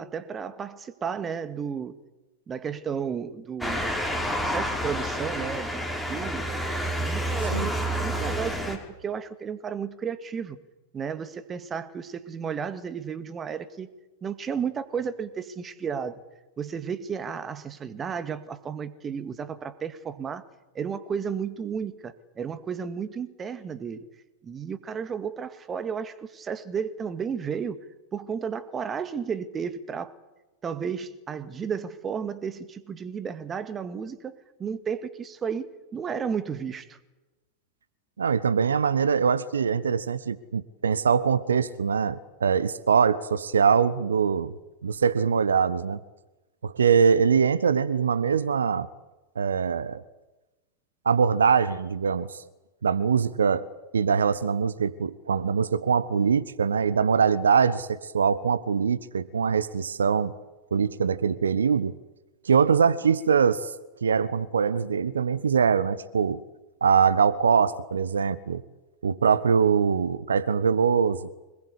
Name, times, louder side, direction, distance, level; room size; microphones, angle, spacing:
voice 1, 0.0-1.9 2.5-3.9 4.3-6.4 7.0-10.6 10.9-13.9 14.2-16.2 16.6-20.5 20.7-24.1 24.4-27.8 28.1-30.1 30.6-37.0, right 6 dB, 20° right, 2.1 m, -33 dB
Motor vehicle (road) / Siren, 3.6-8.8, equal, 5° left, 5.2 m, -29 dB
voice 2, 38.2-44.5 44.8-46.0 46.6-48.9 49.3-50.0 51.0-52.3 52.8-53.7 53.9-60.3 60.7-62.0 62.4-63.7 64.0-66.4 66.8-68.6 69.0-71.3, right 6 dB, 70° right, 1.2 m, -23 dB
26.0 x 20.5 x 8.4 m
figure-of-eight pair, 90°, 0 cm